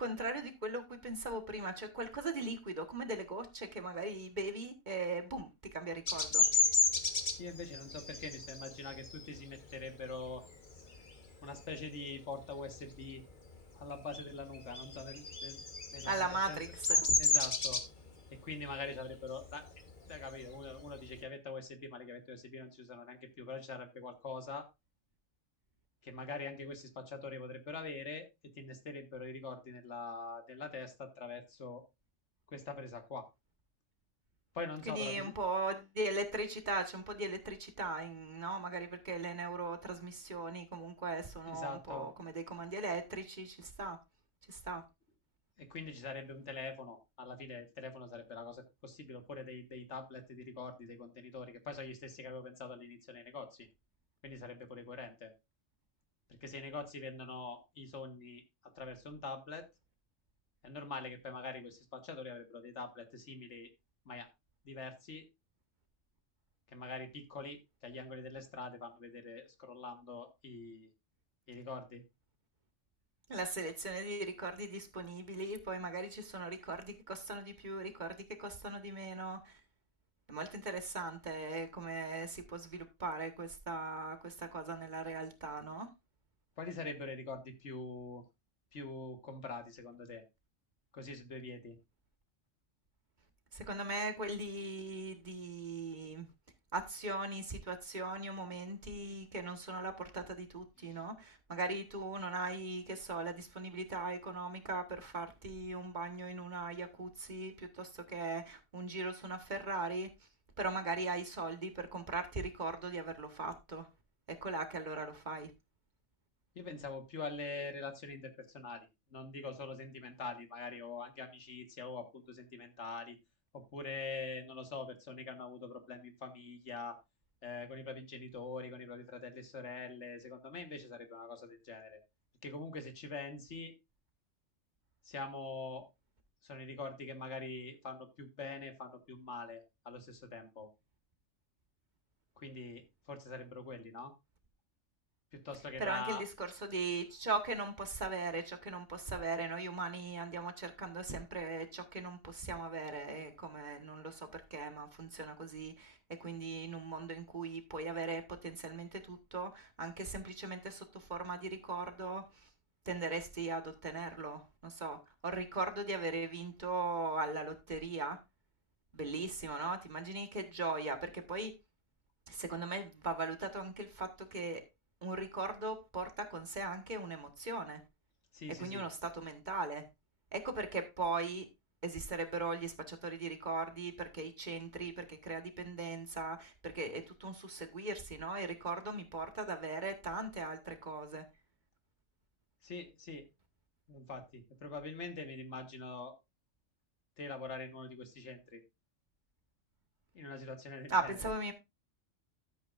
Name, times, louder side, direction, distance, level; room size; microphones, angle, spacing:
voice 1, 0.0-6.4 16.0-17.2 34.9-44.0 44.5-44.8 73.3-79.6 80.3-85.9 93.5-96.3 96.7-110.1 110.6-113.9 114.3-115.5 145.8-162.5 162.8-168.2 168.9-171.5 172.3-174.6 175.0-177.8 178.6-179.8 180.3-181.5 181.8-191.2 200.9-201.5, right 3 dB, 40° right, 1.7 m, -39 dB
Bird vocalization bird call bird song, 6.1-11.3 11.7-12.0 12.3-13.6 13.8-21.2, left 4 dB, 45° left, 1.5 m, -33 dB
voice 2, 7.4-10.4 11.4-13.2 13.7-15.6 15.9-16.6 17.2-17.8 18.3-19.7 20.1-24.7 26.0-28.3 28.6-31.8 32.5-33.3 34.5-35.3 41.5-42.1 45.6-53.7 54.2-55.3 56.4-59.7 60.6-63.7 64.1-64.3 64.6-65.2 66.7-70.9 71.5-72.0 86.6-88.2 88.7-90.2 90.9-91.8 100.8-101.0 116.6-123.2 123.5-127.0 127.4-132.0 132.4-133.7 135.1-135.9 136.4-140.7 142.4-144.1 145.3-146.2 178.3-178.9 192.6-193.2 193.9-196.1 197.2-198.6 200.1-201.2, left 3 dB, 75° left, 1.8 m, -44 dB
13.5 x 8.1 x 2.5 m
omnidirectional pair, 1.2 m